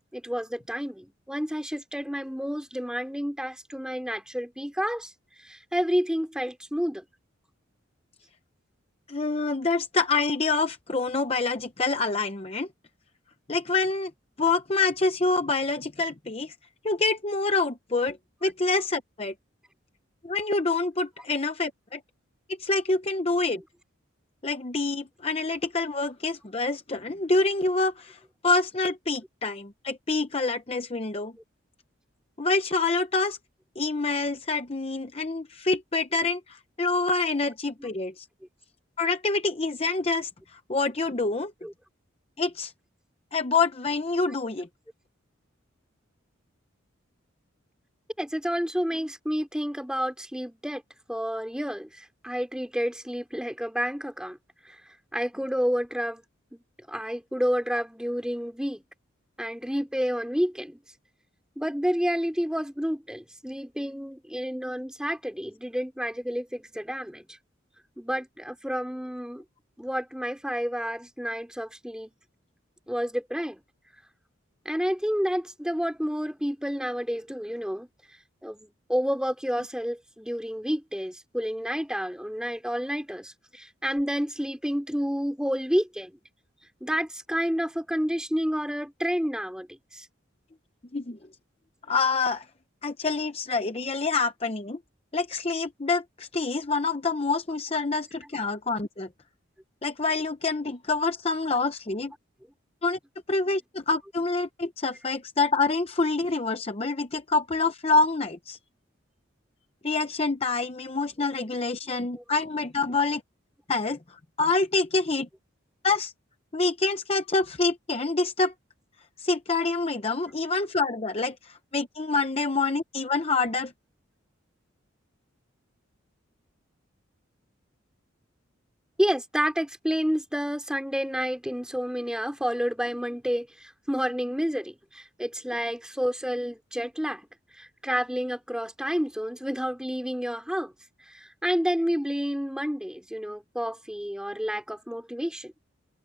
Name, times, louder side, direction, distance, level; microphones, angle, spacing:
voice 1, 0.1-5.1 5.4-7.0 41.6-41.7 48.2-50.8 51.1-54.4 55.1-56.2 56.5-56.6 56.9-58.8 59.4-60.8 61.6-67.3 68.0-69.4 69.8-72.1 72.9-73.6 74.7-77.9 78.4-86.2 86.8-89.7 89.9-90.1 112.1-112.2 129.0-137.3 137.5-140.7 141.1-145.5, equal, 5° right, 3.8 m, -30 dB
voice 2, 9.1-12.7 13.5-14.1 14.4-16.5 16.8-18.2 18.4-19.3 20.2-22.0 22.6-23.6 24.4-31.3 32.4-33.4 33.8-38.2 39.0-41.5 42.4-42.7 43.3-44.7 90.9-91.2 91.9-92.4 92.8-94.8 95.1-99.1 99.8-102.1 102.8-103.0 103.3-108.6 109.8-113.2 113.7-115.3 115.8-116.1 116.5-118.5 119.2-123.7, left 3 dB, 30° left, 0.8 m, -26 dB
head